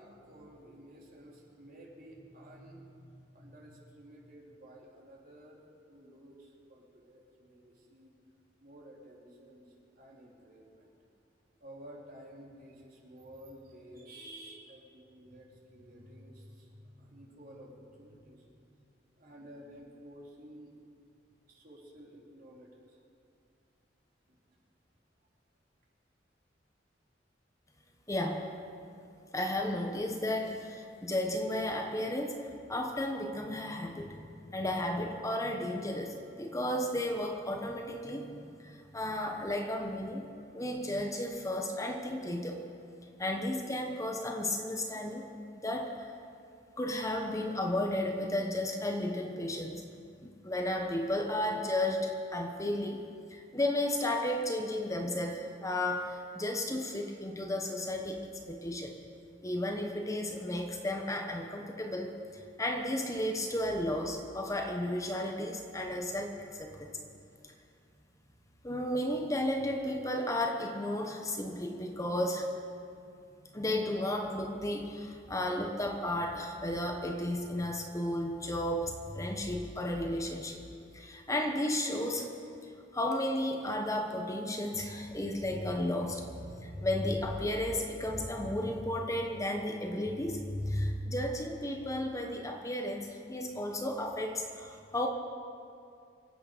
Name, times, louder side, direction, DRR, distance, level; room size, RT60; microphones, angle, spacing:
voice 1, 0.0-8.1 8.6-9.7 10.0-10.9 11.6-18.6 19.2-21.0 21.5-22.7, right 1 dB, 50° right, -3 dB, 3.2 m, -52 dB
voice 2, 28.1-28.5 29.3-34.2 34.5-40.2 40.5-42.6 43.2-45.3 45.5-46.1 46.8-49.8 50.2-53.1 53.3-58.9 59.4-66.9 68.6-72.5 73.5-80.6 80.9-82.3 82.6-86.3 86.6-95.1, left 1 dB, 20° left, 3 dB, 1.0 m, -33 dB
26.0 x 8.8 x 5.2 m, 2.5 s
head